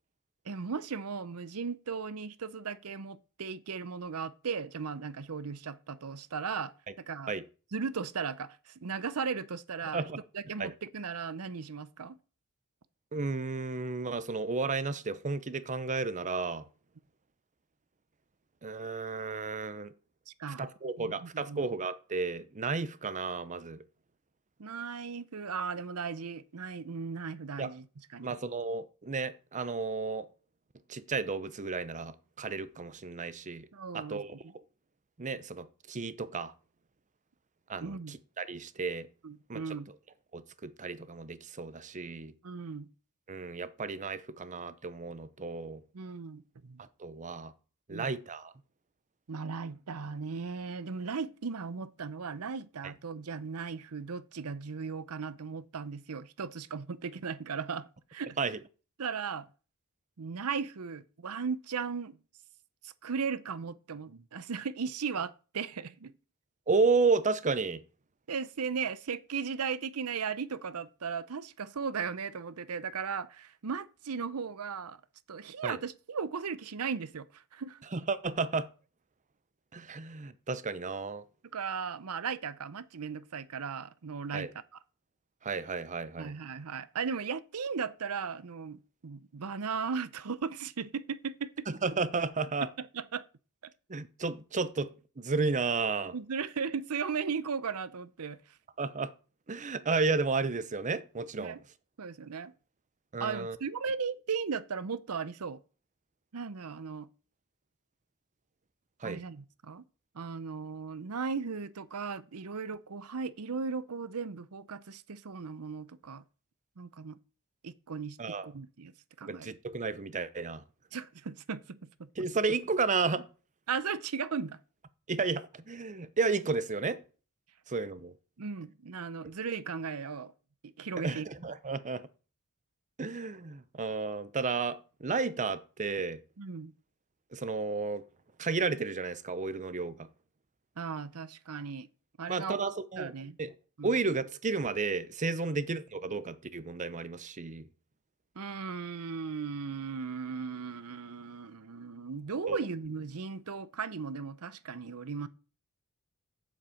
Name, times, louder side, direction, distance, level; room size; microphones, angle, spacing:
voice 1, 0.5-6.7 7.0-7.3 7.7-10.1 10.3-12.2 20.3-20.7 21.0-21.7 24.6-27.9 28.1-28.3 33.7-34.5 37.8-38.2 39.2-39.9 42.4-42.9 45.9-46.8 47.9-48.1 49.3-58.4 59.0-59.5 60.2-62.2 62.8-66.1 68.3-75.0 75.3-77.8 81.5-84.5 86.2-91.7 92.6-93.2 96.1-98.4 101.4-101.6 102.0-102.5 103.2-105.6 106.3-107.1 109.0-109.8 110.1-116.2 116.8-117.2 117.6-118.9 119.2-119.5 120.9-122.1 123.7-124.6 128.4-130.3 130.8-131.3 136.4-136.7 140.8-141.9 142.2-142.6 143.0-143.4 143.8-144.0 148.4-155.3, right 5 dB, 80° right, 0.7 m, -37 dB
voice 2, 13.1-16.7 18.6-19.9 20.6-23.8 27.6-27.7 28.2-30.3 30.9-33.7 33.9-34.3 35.2-36.5 37.7-39.1 39.5-39.6 40.3-42.3 43.3-45.8 47.0-47.5 47.9-48.5 58.4-58.6 66.7-67.8 75.6-75.8 77.9-78.7 79.7-81.2 84.3-84.5 85.4-86.3 91.8-92.7 93.9-96.1 98.8-99.1 99.5-101.6 103.1-103.6 109.0-109.2 118.2-118.5 119.2-120.6 122.2-123.3 125.1-127.0 127.7-128.1 131.0-132.1 133.0-136.2 137.3-138.0 138.4-140.1 142.3-143.1 143.4-143.5 143.8-147.6 152.5-152.6, right 4 dB, 35° right, 0.7 m, -32 dB
7.9 x 7.4 x 5.0 m
head